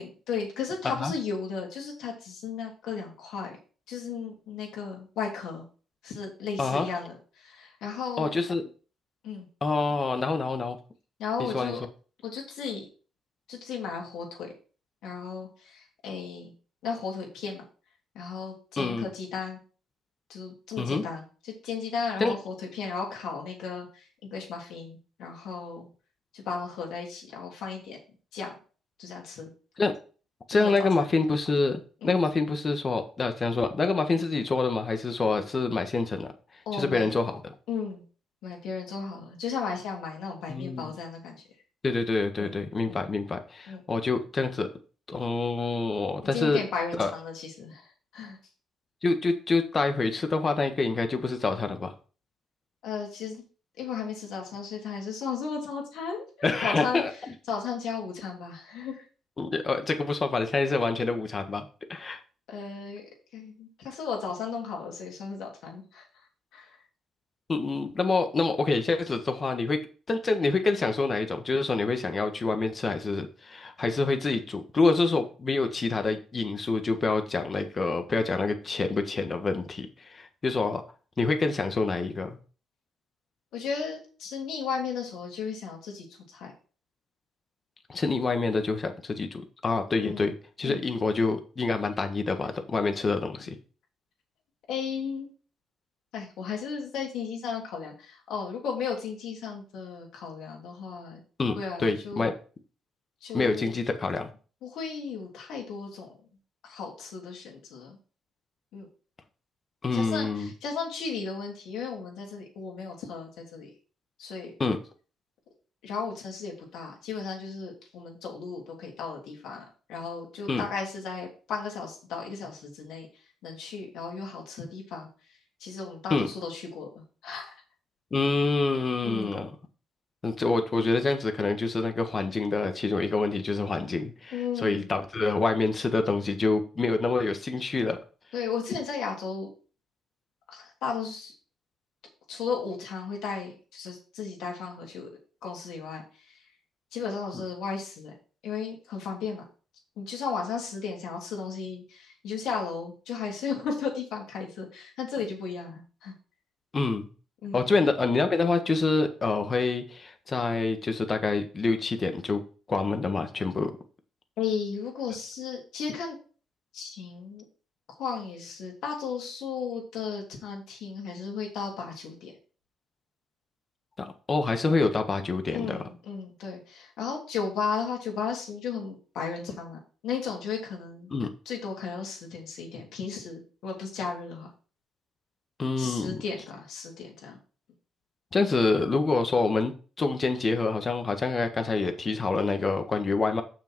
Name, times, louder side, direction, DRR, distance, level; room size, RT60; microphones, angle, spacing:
voice 1, 0.0-3.6 3.9-5.6 6.0-8.3 9.2-9.5 11.2-11.8 12.2-12.8 13.5-14.5 15.0-16.5 16.8-17.6 18.1-19.6 20.3-25.9 26.3-28.0 28.3-28.5 29.0-29.5 30.5-31.1 32.0-32.2 36.7-37.1 37.7-38.0 38.4-41.4 42.4-42.6 42.9-43.0 43.7-43.8 46.3-48.4 52.8-53.4 53.8-57.0 57.5-59.0 62.5-66.0 66.5-66.8 83.5-86.5 90.0-90.3 90.6-90.8 94.7-95.3 96.1-101.2 101.5-102.3 103.2-103.7 104.6-106.1 106.6-108.0 108.7-108.9 109.9-113.7 114.2-114.5 115.8-123.1 123.4-125.1 125.6-127.6 129.0-129.4 134.3-134.9 138.3-139.5 140.5-141.3 142.3-145.1 145.4-146.4 146.9-148.1 148.4-149.4 150.0-156.1 157.4-157.7 164.4-166.2 166.7-167.4 168.0-172.3 175.5-181.1 181.4-184.5 185.8-187.4, left 6 dB, 85° left, 0 dB, 3.2 m, -35 dB
voice 2, 6.6-6.9 8.2-8.6 9.6-10.8 11.4-11.7 18.8-19.1 20.8-21.0 22.2-22.3 29.8-29.9 30.5-36.3 36.7-37.4 40.5-40.9 41.8-44.7 45.1-46.6 47.0-47.1 49.0-51.9 56.4-57.1 59.4-62.2 67.5-69.8 70.1-80.8 81.2-82.3 87.9-90.3 90.6-93.6 101.4-102.3 103.3-104.3 109.8-110.5 114.6-114.8 120.5-120.6 126.1-126.3 128.1-129.5 130.2-138.0 156.7-157.1 157.5-162.4 162.7-163.7 174.0-175.8 181.1-181.3 185.6-186.2 188.3-189.7 190.0-193.4, left 3 dB, 35° left, 7 dB, 1.5 m, -27 dB
6.8 x 6.2 x 4.6 m, 0.38 s
cardioid pair, 90°, 0 cm